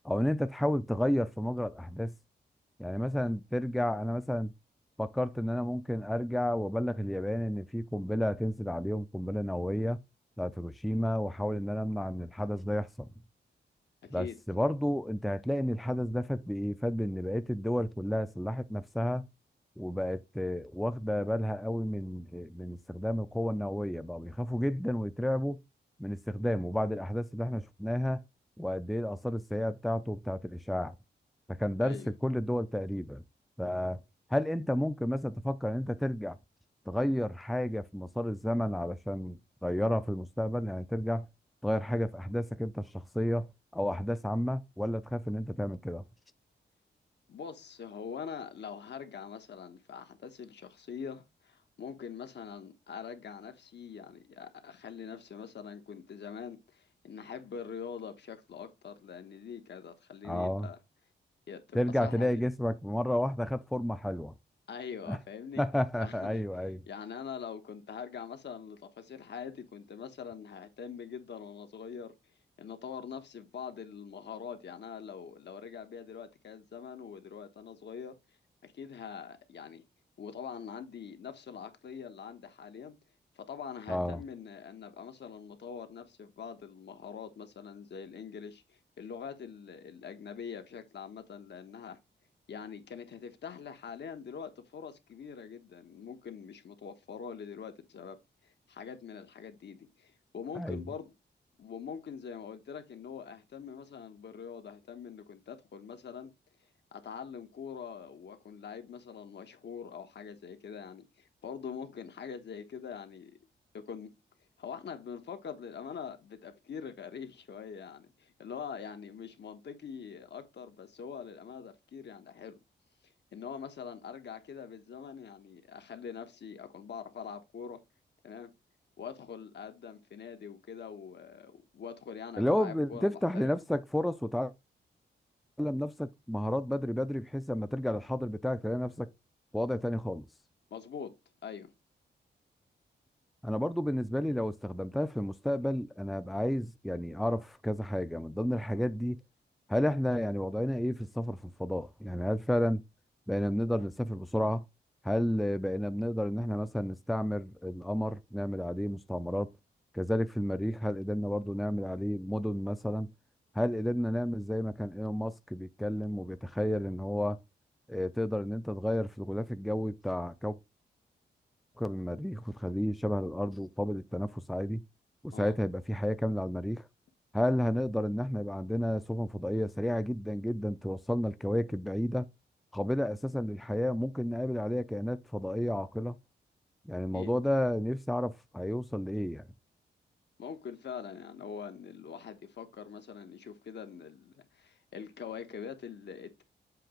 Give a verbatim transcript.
او ان انت تحاول تغير في مجرى الاحداث. يعني مثلا ترجع، انا مثلا فكرت ان انا ممكن ارجع وابلغ اليابان ان في قنبله هتنزل عليهم، قنبله نوويه بتاعت هيروشيما، واحاول ان انا امنع ان الحدث ده يحصل. اكيد. بس برضو انت هتلاقي ان الحدث ده فات بايه، فات بان بقيه الدول كلها سلحت نفسها، وبقت آه، واخده بالها قوي من آه، من استخدام القوه النوويه، بقوا بيخافوا جدا ويترعبوا من استخدامه بعد الاحداث اللي احنا شفناها، وقد ايه الاثار السيئه بتاعته بتاعت الاشعاع. فكان درس ايوه. لكل الدول تقريبا. فهل انت ممكن مثلا تفكر ان انت ترجع تغير حاجه في مسار الزمن علشان تغيرها في المستقبل، يعني ترجع تغير حاجه في احداثك انت الشخصيه او احداث عامه، ولا تخاف ان انت تعمل كده؟ بص، هو انا لو هرجع مثلا في احداثي الشخصيه، ممكن مثلا ارجع نفسي، يعني اخلي نفسي مثلا كنت زمان ان احب الرياضه بشكل اكتر، لان دي كانت هتخليني اه، يبقى تبقى ترجع تلاقي صحتي. جسمك مره واحده خد فورمه حلوه. ايوه، فاهمني. ايوه ايوه. يعني انا لو كنت هرجع مثلا لتفاصيل حياتي، كنت مثلا ههتم جدا وانا صغير ان اطور نفسي في بعض المهارات. يعني انا لو لو رجع بيا دلوقتي كان الزمن ودلوقتي انا صغير، اكيد ه يعني، وطبعا عندي نفس العقلية اللي عندي حاليا، فطبعا اه، ههتم ان ان ابقى مثلا مطور نفسي في بعض المهارات، مثلا زي الانجليش، اللغات ال- الاجنبية بشكل عامة، لانها يعني كانت هتفتح لي حاليا دلوقتي فرص كبيرة جدا ممكن مش متوفرة لي دلوقتي بسبب حاجات من الحاجات دي دي. وممكن ايوه برضه، وممكن زي ما قلت لك ان هو اهتم مثلا بالرياضة، اهتم ان كنت ادخل مثلا اتعلم كورة واكون لعيب مثلا مشهور او حاجة زي كده يعني. برضه ممكن حاجة زي كده يعني يكون، هو احنا بنفكر للأمانة بتفكير غريب شوية يعني، اللي هو يعني مش منطقي اكتر، بس هو للأمانة تفكير يعني حلو. ان هو مثلا ارجع كده بالزمن، يعني اخلي نفسي اكون بعرف العب كورة، تمام، وادخل اقدم في نادي وكده و... وادخل يعني اللي ابقى هو لاعب كورة بتفتح محترف. لنفسك فرص وتعلم نفسك مهارات بدري بدري، بحيث لما ترجع للحاضر بتاعك تلاقي نفسك في وضع تاني خالص. مظبوط، ايوه. انا برضو بالنسبه لي لو استخدمتها في المستقبل، انا هبقى عايز يعني اعرف كذا حاجه من ضمن الحاجات دي. هل احنا يعني وضعنا ايه في السفر في الفضاء؟ يعني هل فعلا بقينا بنقدر نسافر بسرعه؟ هل بقينا بنقدر ان احنا مثلا نستعمر القمر نعمل عليه مستعمرات؟ كذلك في المريخ، هل قدرنا برضو نعمل عليه مدن مثلا؟ هل قدرنا نعمل زي ما كان ايلون ماسك بيتكلم وبيتخيل ان هو آه، تقدر ان انت تغير في الغلاف الجوي بتاع كوكب كوكب المريخ وتخليه شبه الارض وقابل للتنفس عادي، اه. وساعتها يبقى في حياه كامله على المريخ؟ هل هنقدر ان احنا يبقى عندنا سفن فضائيه سريعه جدا جدا توصلنا لكواكب بعيده قابله اساسا للحياه، ممكن نقابل عليها كائنات فضائيه عاقله؟ يعني الموضوع اكيد. ده نفسي اعرف هيوصل لايه يعني. ممكن فعلا، يعني هو ان الواحد يفكر مثلا يشوف كده ان ال- الكويكبات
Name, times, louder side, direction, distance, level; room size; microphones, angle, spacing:
voice 1, 0.0-2.1 2.8-4.5 5.0-10.0 10.4-13.1 14.1-19.3 19.8-25.6 26.0-28.2 28.6-30.9 31.5-33.2 33.6-34.0 34.3-36.4 36.9-41.3 41.6-43.5 43.7-46.0 60.2-60.7 61.7-64.3 65.1-65.2 65.6-66.8 83.9-84.2 100.5-100.8 132.4-134.5 135.6-139.1 139.5-140.3 143.4-149.2 149.7-152.8 153.3-154.6 155.0-159.5 159.9-163.1 163.5-167.4 167.9-170.6 171.8-174.8 175.2-176.9 177.3-182.3 182.7-186.2 186.9-189.4, equal, ahead, 0.5 m, -31 dB
voice 2, 14.0-14.4 31.8-32.1 47.3-60.8 61.5-62.4 64.7-65.6 66.0-66.4 66.9-72.1 72.6-78.1 78.6-79.8 80.2-83.0 83.4-92.0 92.5-98.2 98.4-101.1 101.6-106.3 106.9-113.3 113.7-114.1 114.6-122.5 123.3-127.8 128.2-128.5 129.0-133.4 140.7-141.1 141.4-141.7 175.3-175.5 187.1-187.3 190.4-196.4, left 7 dB, 70° left, 1.2 m, -44 dB
7.6 x 2.9 x 5.1 m
cardioid pair, 90°, 19 cm